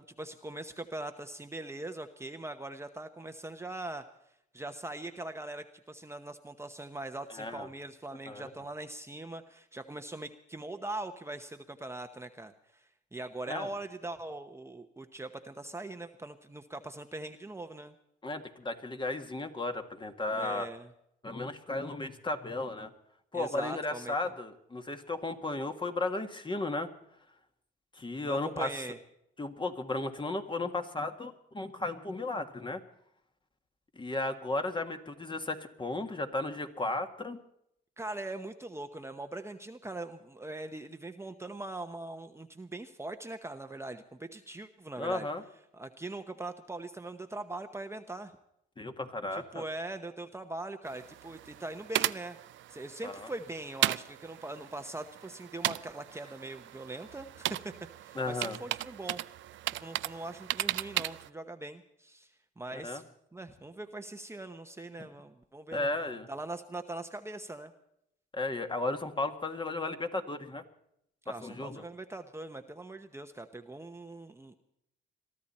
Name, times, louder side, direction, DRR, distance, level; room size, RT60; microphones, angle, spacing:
voice 1, 0.2-4.0 4.5-17.9 20.3-20.9 23.3-24.1 28.2-29.0 38.0-45.3 45.7-48.3 49.3-52.4 52.7-57.6 58.0-59.2 59.7-63.0 63.3-65.9 66.3-67.7 71.2-74.6, right 2 dB, 15° right, 6 dB, 1.0 m, -41 dB
voice 2, 7.3-7.7 8.3-8.5 13.5-13.7 18.2-20.7 21.2-22.9 23.3-26.9 27.9-28.8 29.4-32.8 33.9-37.4 45.0-45.4 48.8-49.6 53.0-53.3 58.2-58.6 62.7-63.0 65.0-65.1 65.7-66.3 68.3-70.6 71.4-71.8, left 2 dB, 25° left, 6 dB, 1.8 m, -35 dB
sound 1, 50.9-61.3, right 14 dB, 70° right, 0.5 m, -36 dB
22.5 x 13.5 x 4.3 m, 0.77 s
cardioid pair, 90°, 20 cm